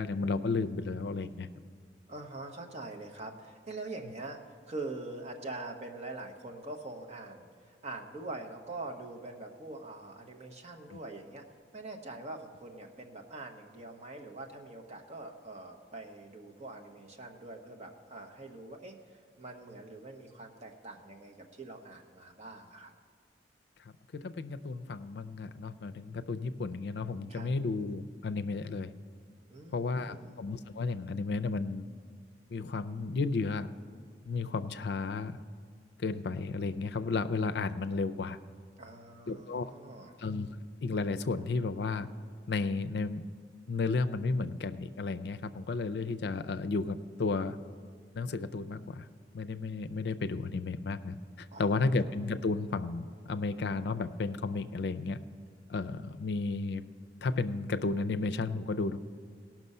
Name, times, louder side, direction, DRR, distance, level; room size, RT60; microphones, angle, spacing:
voice 1, 0.0-1.5 10.9-11.0 24.1-28.9 29.7-31.9 32.5-33.7 34.3-35.4 36.0-38.4 39.3-39.7 40.2-40.5 40.8-42.1 42.5-43.3 43.7-47.6 48.1-49.1 49.3-55.2 55.7-56.8 57.2-59.0, left 3 dB, 65° left, 10 dB, 0.4 m, -33 dB
voice 2, 2.1-4.4 4.7-11.4 11.7-22.9 27.3-27.5 29.5-30.3 38.8-40.1 51.5-51.7, right 2 dB, 40° right, 2 dB, 1.0 m, -44 dB
17.5 x 6.0 x 5.5 m, 2.1 s
head